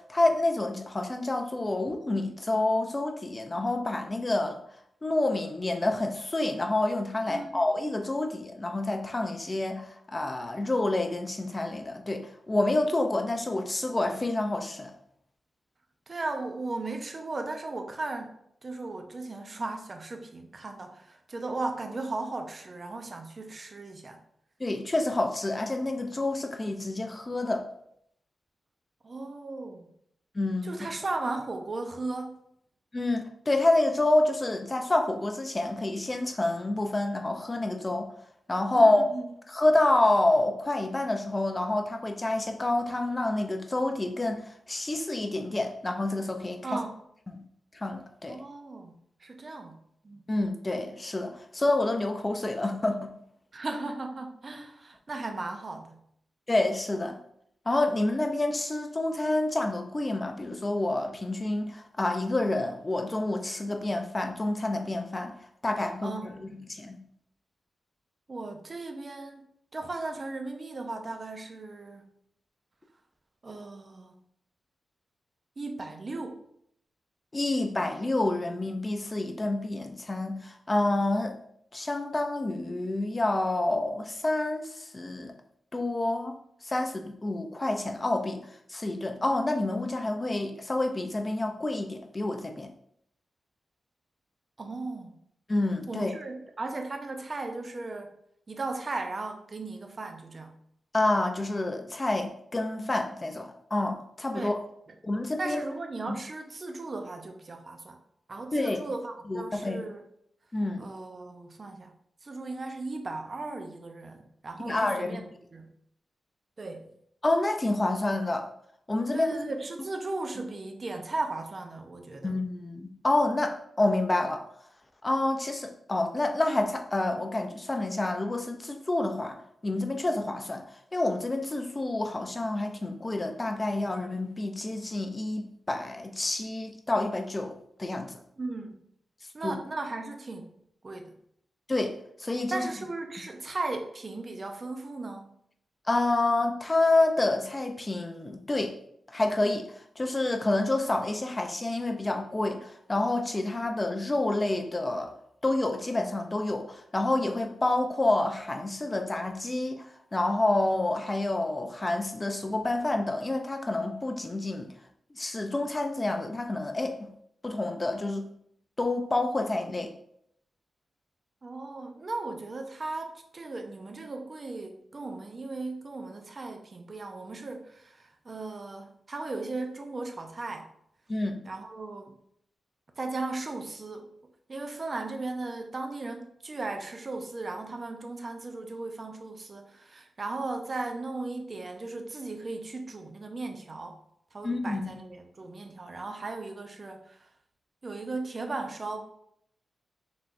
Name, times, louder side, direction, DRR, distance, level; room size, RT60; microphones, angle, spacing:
voice 1, 0.0-4.6 5.0-14.9 24.6-27.6 30.3-30.7 32.9-38.1 38.5-39.0 39.5-46.8 47.3-47.4 47.7-48.4 50.3-53.1 56.5-57.2 57.7-67.0 77.3-81.4 81.7-85.3 85.7-86.3 86.6-88.4 88.7-92.7 95.5-96.1 100.9-104.5 105.0-105.6 108.5-108.9 109.3-109.8 110.5-110.9 114.6-115.2 117.2-118.5 118.9-119.4 120.4-120.5 122.2-124.4 125.0-129.4 129.6-130.6 130.9-137.5 137.8-138.2 139.4-139.6 141.7-142.6 145.9-148.7 149.1-149.7 150.0-155.1 155.4-164.7 165.2-167.1 167.4-168.3 168.8-169.9 181.1-181.4 194.4-195.0, left 2 dB, 25° left, 5 dB, 0.5 m, -28 dB
voice 2, 7.3-7.6 16.1-18.3 18.6-24.2 29.0-29.9 30.6-32.4 38.7-39.3 46.6-47.0 48.3-49.8 50.0-50.2 53.5-56.0 66.0-66.4 68.3-69.4 69.7-72.1 73.4-74.1 75.6-76.4 94.6-95.2 95.9-98.2 98.5-100.6 104.3-104.6 105.4-108.0 108.3-110.1 110.8-111.9 112.2-115.2 115.5-115.7 116.6-116.9 119.1-122.4 138.4-138.8 139.3-140.6 140.8-141.1 142.5-145.4 171.4-180.7 181.4-182.2 183.0-184.1 184.5-194.0 194.3-197.3 197.8-199.0, right 3 dB, 40° right, 5 dB, 0.6 m, -36 dB
5.8 x 3.4 x 2.5 m, 0.72 s
wide cardioid pair, 115°, 0 cm